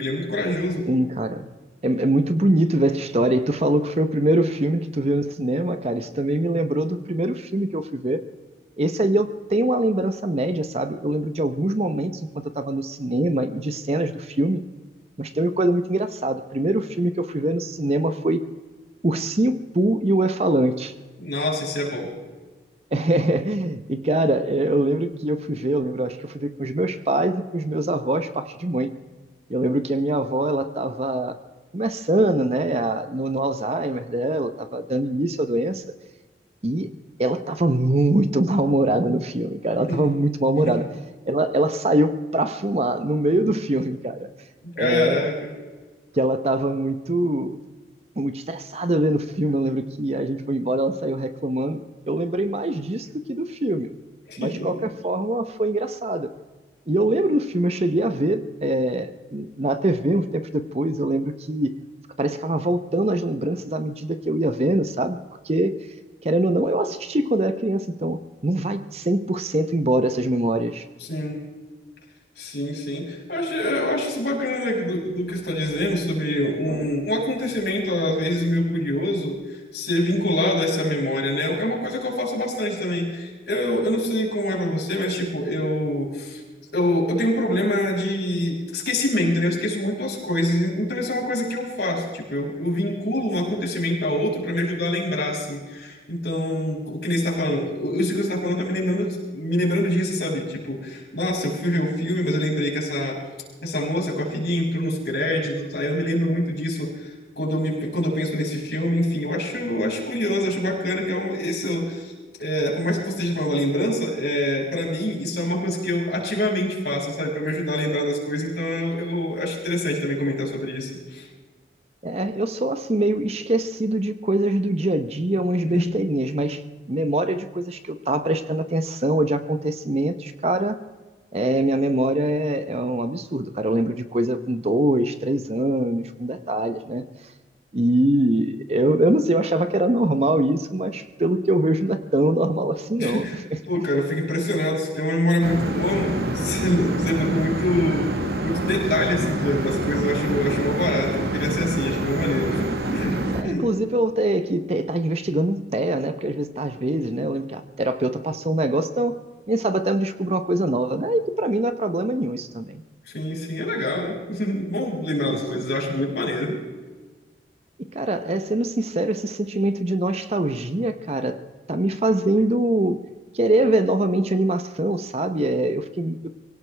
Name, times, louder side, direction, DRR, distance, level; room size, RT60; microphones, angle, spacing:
voice 1, 0.0-0.8 21.2-22.1 39.9-40.1 40.7-40.8 44.6-45.5 54.3-54.8 71.1-71.4 72.4-86.4 86.7-103.2 103.6-112.1 112.4-121.3 125.6-125.9 143.0-143.4 143.7-148.1 148.4-153.7 163.1-166.6, left 1 dB, 70° left, -2 dB, 5.6 m, -25 dB
voice 2, 0.9-1.5 1.8-8.2 8.8-14.6 15.2-18.4 19.0-20.9 22.9-28.9 29.5-31.3 31.7-35.8 36.6-36.9 37.2-40.9 41.3-44.3 44.8-45.3 46.1-47.6 48.2-51.8 52.1-53.9 54.4-56.3 56.9-61.7 62.2-65.2 65.4-65.9 66.2-70.9 76.7-76.9 122.0-126.6 126.9-130.8 131.3-137.0 137.7-143.2 143.7-143.8 153.4-159.2 159.5-162.8 165.3-165.6 167.9-171.4 171.7-173.1 173.3-176.3, right 1 dB, 35° right, 10 dB, 0.8 m, -23 dB
sound 1, 145.4-153.4, right 1 dB, 70° right, 1.4 m, -26 dB
24.0 x 17.5 x 3.4 m, 1.3 s
head